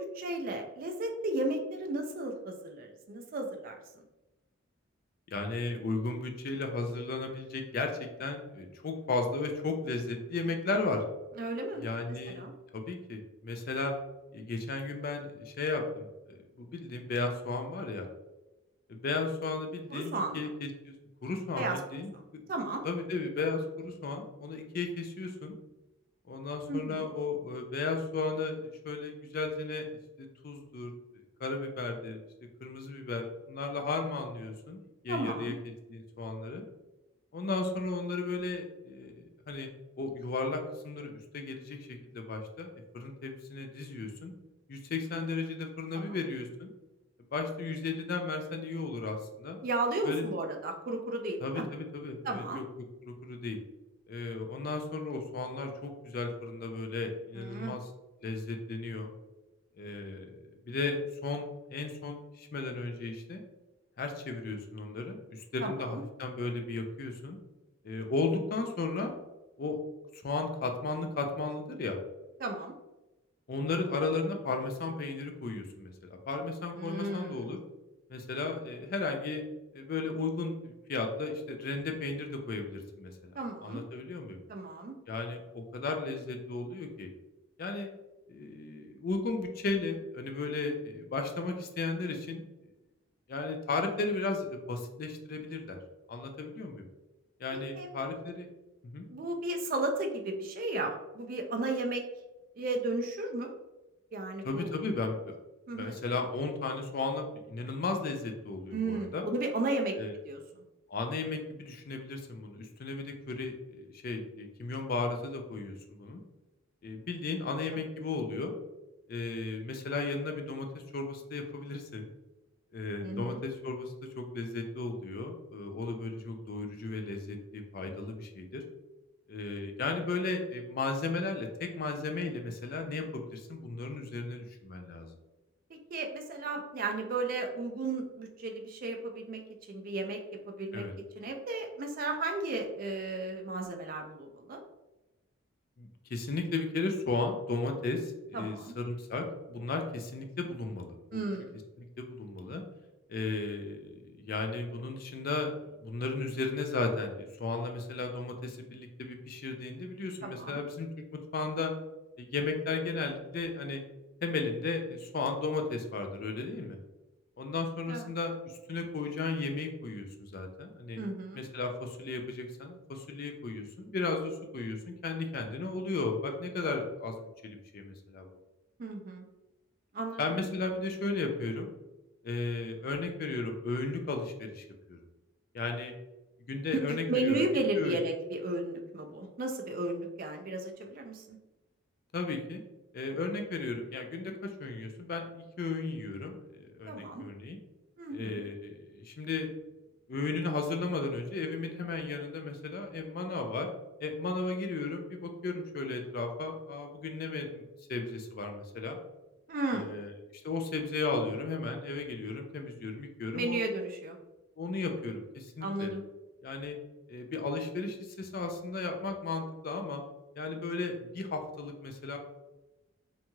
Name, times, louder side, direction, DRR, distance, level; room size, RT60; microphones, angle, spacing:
voice 1, 0.0-3.8 11.4-12.5 19.9-20.4 21.6-21.8 22.5-22.8 26.7-27.1 35.1-35.6 45.9-46.2 49.6-51.7 52.2-52.6 57.3-57.8 65.6-66.0 72.4-72.7 76.8-77.5 83.4-83.8 84.5-85.0 97.5-97.9 99.1-102.0 102.6-103.5 104.1-104.7 105.7-106.0 108.7-110.0 110.3-110.6 123.0-123.4 135.7-144.6 148.3-148.7 151.1-151.6 160.2-160.6 167.9-168.1 171.0-171.4 178.8-179.3 179.9-180.4 186.7-191.4 196.9-197.3 198.0-198.4 209.5-210.0 213.3-214.2 215.6-216.0, right 2 dB, 45° right, 4 dB, 0.4 m, -34 dB
voice 2, 5.3-11.0 11.8-12.4 12.7-13.9 14.3-18.1 18.9-21.0 21.2-22.1 22.8-25.5 26.3-29.9 30.2-30.9 31.4-32.2 32.6-35.5 35.9-36.6 37.3-39.7 40.0-44.3 44.7-46.7 47.3-49.6 50.0-50.2 51.4-52.6 53.1-53.6 54.1-57.8 58.2-59.1 59.8-60.4 60.7-63.4 64.0-67.4 67.8-69.1 69.6-69.8 70.1-72.0 73.5-77.6 78.1-79.4 79.7-84.4 85.1-87.1 87.6-87.9 88.3-92.4 93.3-95.8 96.1-96.9 97.4-98.5 98.9-99.0 104.4-105.4 105.8-109.3 109.9-110.1 110.9-116.2 116.8-118.5 119.1-122.1 122.7-128.6 129.3-135.1 140.7-140.9 145.8-151.2 152.0-152.6 153.1-155.5 155.8-161.7 162.2-163.8 164.2-166.8 167.4-168.4 168.7-171.0 171.3-178.3 180.2-181.7 182.2-185.0 185.5-185.9 186.5-187.4 187.8-188.0 192.1-192.6 192.9-197.6 198.1-199.5 200.1-203.7 204.0-207.6 207.9-209.0 209.7-210.1 210.4-213.6 214.6-215.9 216.4-216.8 217.1-220.0 220.4-222.2, left 3 dB, 45° left, 4 dB, 0.4 m, -35 dB
2.9 x 2.7 x 2.2 m, 1.0 s
head